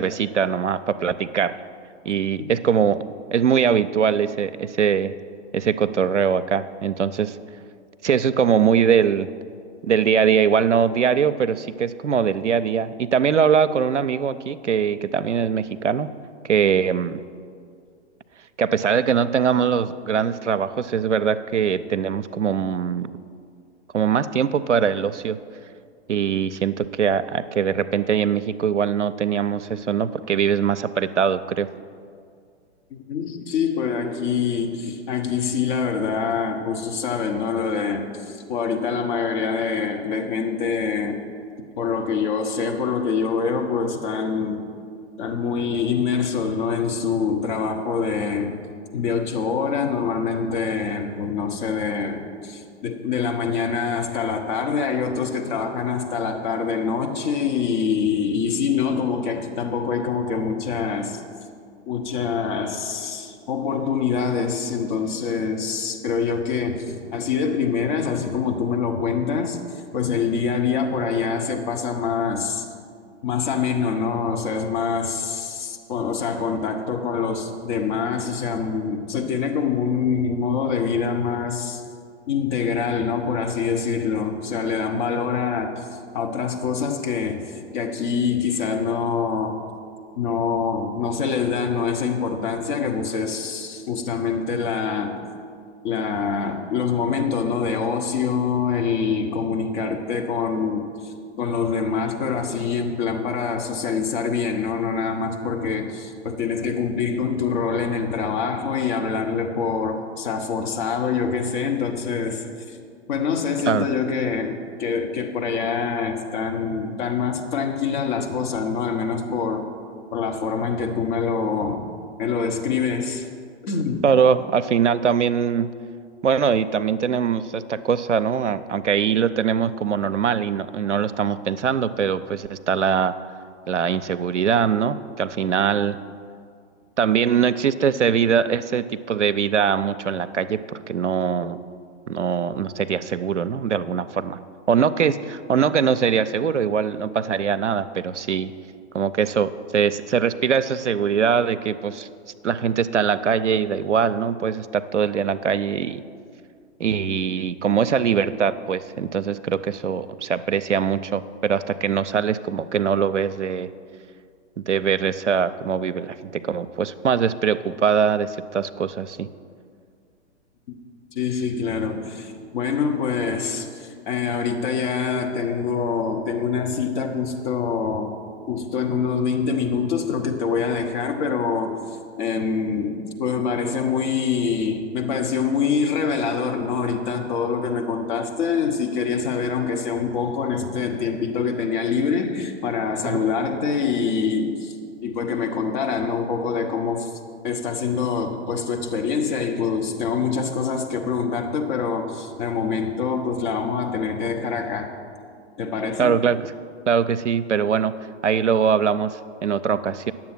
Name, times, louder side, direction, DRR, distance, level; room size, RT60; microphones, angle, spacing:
voice 1, 0.0-1.6 2.1-3.0 3.3-5.2 5.5-7.4 8.0-9.3 9.8-16.1 16.4-17.2 18.6-23.1 23.9-25.4 26.1-31.7 113.7-113.9 124.0-125.7 126.2-133.2 133.7-136.0 137.0-141.6 142.1-144.4 144.7-148.5 148.9-152.1 152.4-156.0 156.8-163.7 164.6-169.3 193.0-193.2 206.0-206.5 206.9-207.9 208.2-210.1, right 7 dB, 85° right, 13 dB, 0.5 m, -22 dB
voice 2, 32.9-41.2 41.8-44.7 45.2-48.6 48.9-61.2 61.9-69.6 69.9-72.7 73.2-81.8 82.3-89.6 90.2-95.2 95.8-112.8 113.1-119.7 120.1-121.9 122.2-123.3 123.6-124.0 171.1-178.1 178.5-181.8 182.2-194.8 195.0-197.1 197.4-204.9 205.6-206.1, left 6 dB, 45° left, 4 dB, 1.2 m, -25 dB
10.5 x 7.4 x 6.0 m, 2.2 s
figure-of-eight pair, 110°, 35 cm